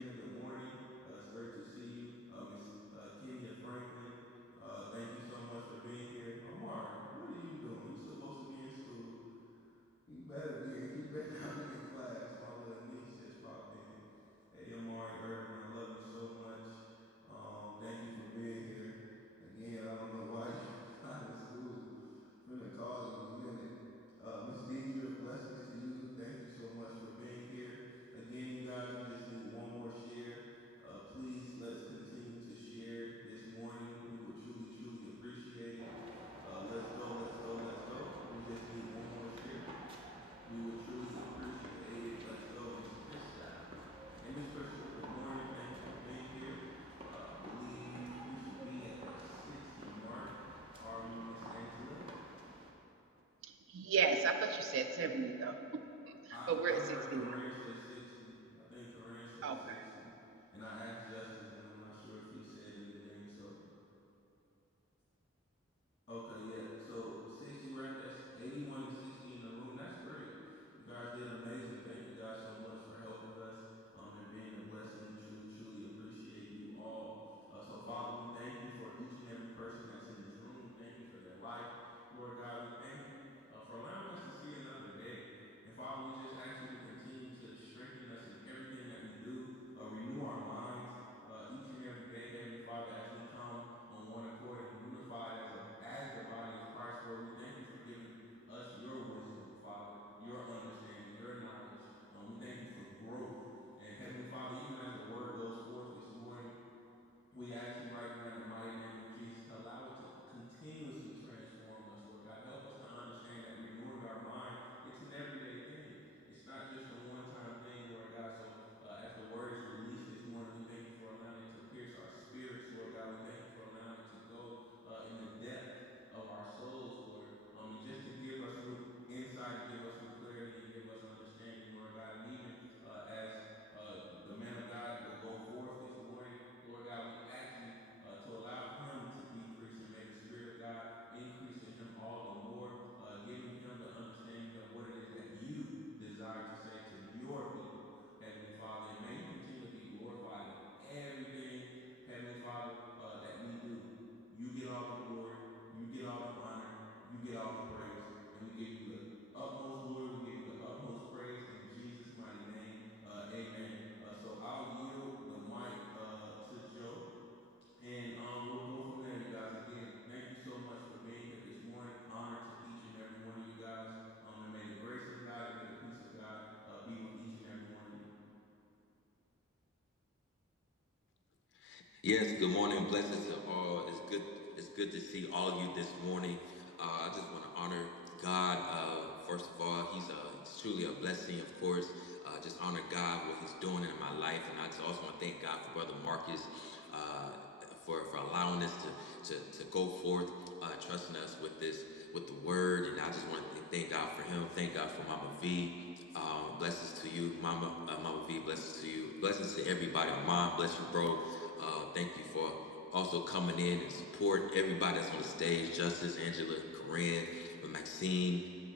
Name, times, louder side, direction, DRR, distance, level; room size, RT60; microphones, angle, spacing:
voice 1, 0.0-4.2 4.6-9.4 10.1-14.0 14.5-23.7 24.2-30.4 30.8-39.6 40.5-50.3 50.8-52.0 56.3-63.6 66.1-85.3 85.6-98.1 98.5-103.4 103.8-106.6 107.3-118.5 118.8-125.6 126.0-128.8 129.1-153.9 154.3-155.4 155.7-156.7 157.0-159.0 159.3-167.0 167.8-178.1, equal, 25° left, -10 dB, 1.3 m, -48 dB
sound 1, 35.8-52.7, right 1 dB, 25° right, 0.6 m, -52 dB
voice 2, 53.4-55.6 56.3-56.8 57.1-57.3 59.4-59.8, right 5 dB, 80° right, 7 dB, 0.3 m, -34 dB
voice 3, 181.6-184.2 184.6-186.4 186.8-187.9 188.2-200.3 200.6-205.7 206.1-212.6 212.9-218.5, left 4 dB, 55° left, 5 dB, 0.4 m, -37 dB
7.6 x 5.9 x 4.1 m, 2.9 s
head